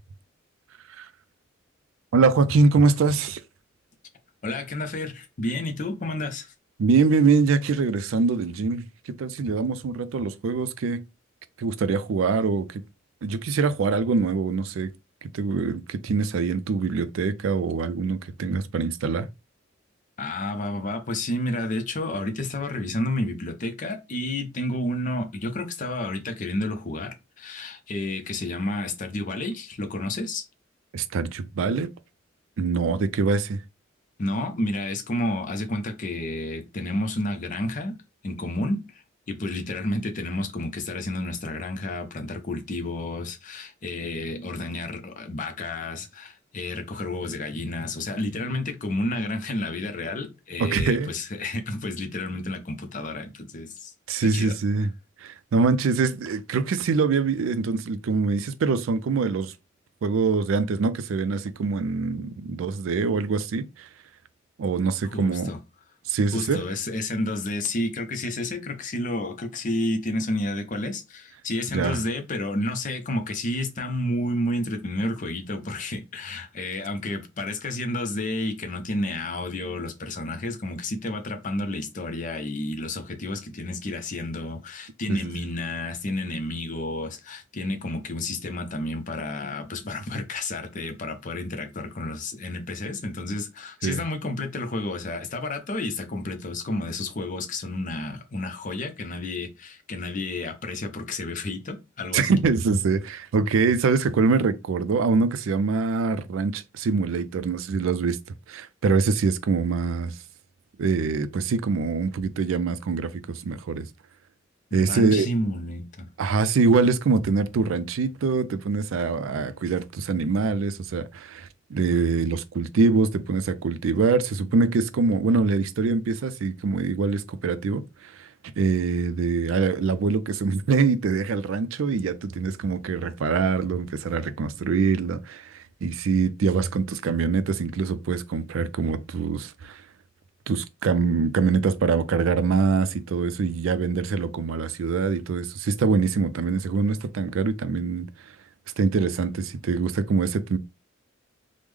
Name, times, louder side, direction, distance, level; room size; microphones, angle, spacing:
voice 1, 2.1-3.4 6.8-11.1 11.6-12.8 13.2-14.9 15.3-19.3 30.9-31.9 32.6-33.6 50.6-51.2 54.1-54.9 55.2-59.5 60.0-63.9 64.6-65.5 66.1-66.6 71.7-72.0 85.1-85.3 93.8-94.0 102.1-108.2 108.5-110.1 110.8-113.9 114.7-115.3 116.2-128.3 128.6-139.8 140.5-148.1 148.8-150.6, right 4 dB, 85° right, 0.4 m, -24 dB
voice 2, 4.4-6.5 20.2-30.4 34.2-38.0 38.2-53.9 54.2-54.6 65.0-65.6 66.3-102.4 114.7-116.1, left 1 dB, 40° left, 0.5 m, -30 dB
3.5 x 2.1 x 3.2 m
head